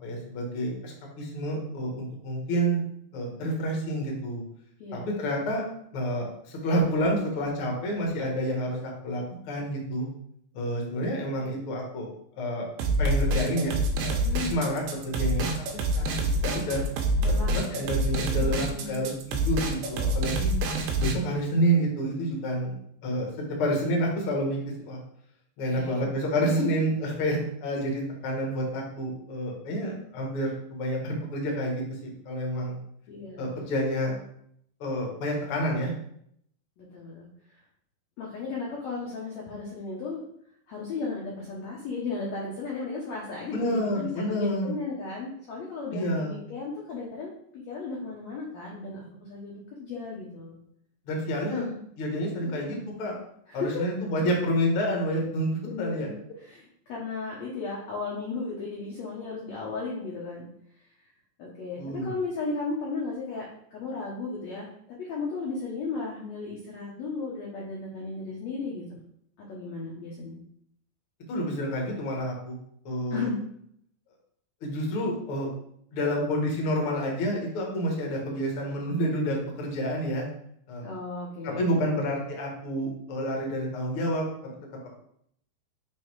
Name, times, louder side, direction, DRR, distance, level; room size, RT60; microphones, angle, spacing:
voice 1, 0.0-2.8 3.1-4.4 4.9-5.6 5.9-8.8 9.0-10.1 10.5-12.1 12.3-12.7 13.0-14.2 14.5-16.8 17.4-20.5 21.0-22.7 23.0-23.3 23.6-25.0 25.6-32.8 33.4-34.2 34.8-35.9 43.5-44.7 45.9-46.4 51.1-51.7 52.0-53.1 53.5-55.5 55.8-56.1 61.8-62.1 71.3-72.5 72.8-73.2 74.6-75.5 75.9-80.3 80.7-80.9 81.4-84.5, equal, 60° left, -1 dB, 1.5 m, -29 dB
sound 1, 12.8-21.2, right 1 dB, 80° right, 2.6 m, -26 dB
voice 2, 14.2-14.6 17.2-17.7 18.4-19.0 25.7-25.9 33.1-33.6 36.8-37.3 38.2-40.2 40.7-50.6 51.5-51.8 52.4-52.5 53.5-53.9 55.6-60.4 61.4-64.7 65.0-69.0 69.5-70.4 73.1-73.4 80.8-81.9, left 4 dB, 75° left, -4 dB, 1.6 m, -35 dB
6.8 x 3.3 x 4.6 m, 0.71 s
omnidirectional pair, 4.5 m